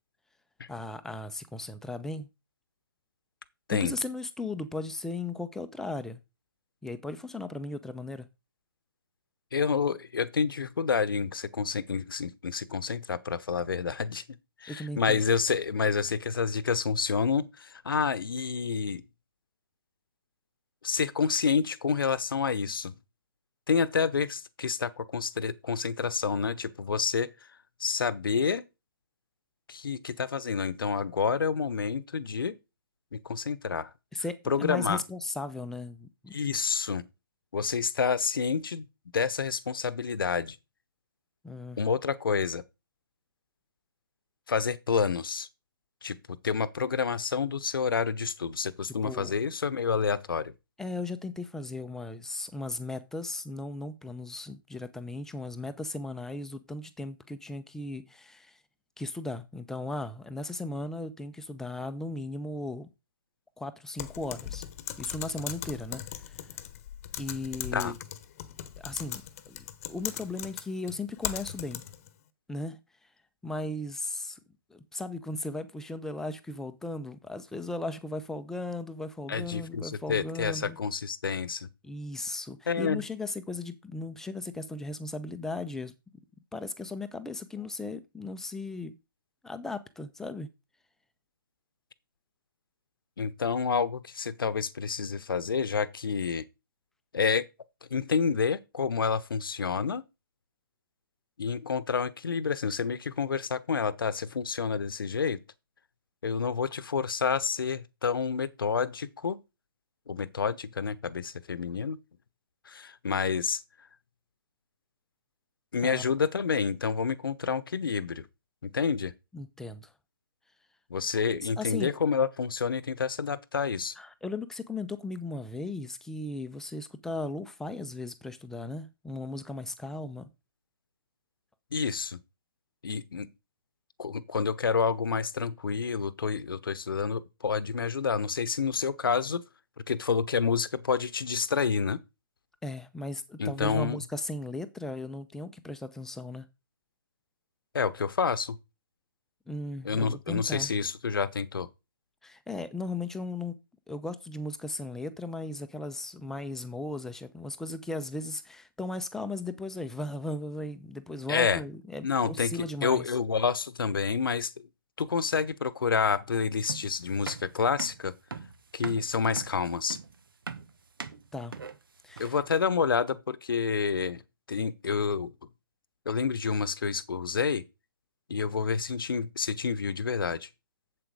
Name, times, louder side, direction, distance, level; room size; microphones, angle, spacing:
voice 1, 0.7-2.3 3.7-6.2 6.8-8.3 14.7-15.2 34.1-36.4 41.4-41.8 49.0-49.4 50.8-58.6 59.0-62.9 63.6-64.6 65.0-66.5 67.2-68.0 68.8-69.2 69.5-71.8 72.5-72.8 73.4-74.4 74.7-80.8 81.8-85.9 86.5-89.0 89.4-90.5 115.8-116.0 119.3-119.9 121.3-121.9 124.0-130.3 142.6-146.5 149.5-150.7 152.2-153.6 153.9-163.1 171.3-171.6 172.0-172.3, left 2 dB, 5° left, 0.7 m, -37 dB
voice 2, 9.5-14.2 14.6-19.0 20.8-22.9 23.7-27.3 27.8-28.6 29.7-32.6 33.1-33.9 34.5-35.0 36.3-37.0 37.5-38.9 39.1-40.6 41.8-42.6 44.5-45.5 46.0-50.5 67.7-67.9 79.3-81.7 82.7-83.0 93.2-96.4 97.1-97.4 97.9-100.0 101.4-105.4 106.2-109.4 110.1-112.0 112.7-113.6 115.7-118.3 118.6-119.1 120.9-123.9 131.7-132.2 132.8-133.3 134.0-139.4 139.9-142.0 143.4-144.0 147.7-148.6 149.8-151.7 161.3-161.6 162.0-164.5 165.0-168.1 168.7-170.0 172.2-174.2 174.5-175.3 176.1-177.6 178.3-180.5, left 6 dB, 70° left, 0.9 m, -28 dB
Typing, 64.0-72.1, left 11 dB, 40° left, 1.0 m, -39 dB
sound 1, 166.7-172.5, right 5 dB, 70° right, 1.3 m, -40 dB
7.9 x 7.7 x 4.7 m
figure-of-eight pair, 135°, 12 cm